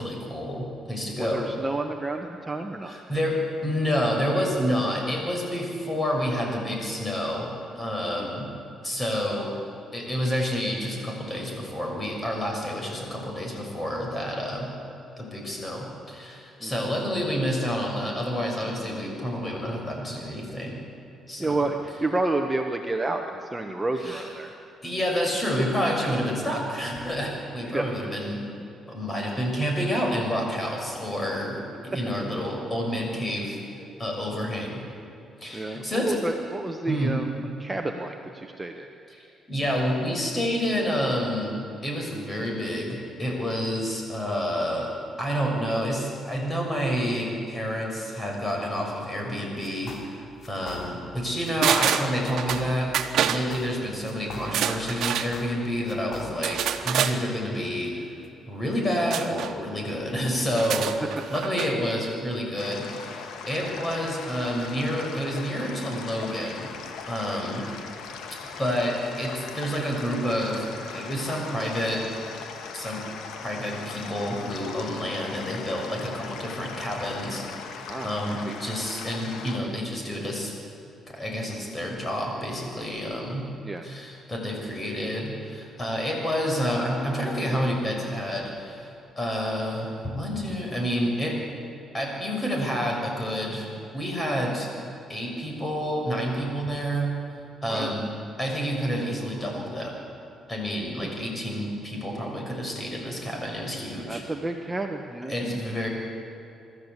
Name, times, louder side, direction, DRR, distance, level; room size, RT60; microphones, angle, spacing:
voice 1, 0.0-1.4 2.9-3.4 3.6-7.5 7.7-8.5 8.8-9.5 9.9-14.7 15.2-20.8 21.3-21.6 24.0-24.2 24.8-28.4 28.9-33.6 34.0-34.7 35.4-36.2 36.9-37.1 39.5-41.5 41.8-44.9 45.2-49.9 50.5-58.1 58.5-61.0 61.3-63.2 63.5-66.7 67.1-67.6 68.6-72.0 72.7-73.0 73.4-77.4 77.7-80.5 81.1-83.5 83.8-91.4 91.9-93.7 93.9-94.7 95.1-97.1 97.6-98.0 98.4-99.9 100.5-104.2 105.3-105.9, equal, 20° left, 0 dB, 6.6 m, -29 dB
voice 2, 1.1-2.9 8.0-8.3 16.6-16.9 21.4-24.5 27.6-27.9 35.5-38.9 61.0-61.2 67.5-67.8 77.9-78.6 83.6-83.8 97.7-97.9 101.0-101.1 104.1-105.3, right 2 dB, 15° right, 3 dB, 1.3 m, -30 dB
sound 1, 49.6-50.1 50.4-51.1 51.4-52.0 52.2-53.0 53.3-54.8 55.1-56.6, left 4 dB, 50° left, 3.7 m, -42 dB
sound 2, 51.6-52.6 52.9-53.4 54.4-55.3 56.4-57.2 59.1-59.5 60.5-61.7 62.0-62.1, right 9 dB, 75° right, 1.2 m, -26 dB
sound 3, 62.6-79.6, left 6 dB, 85° left, 1.9 m, -39 dB
25.5 x 13.5 x 8.3 m, 2.8 s
cardioid pair, 90°, 0 cm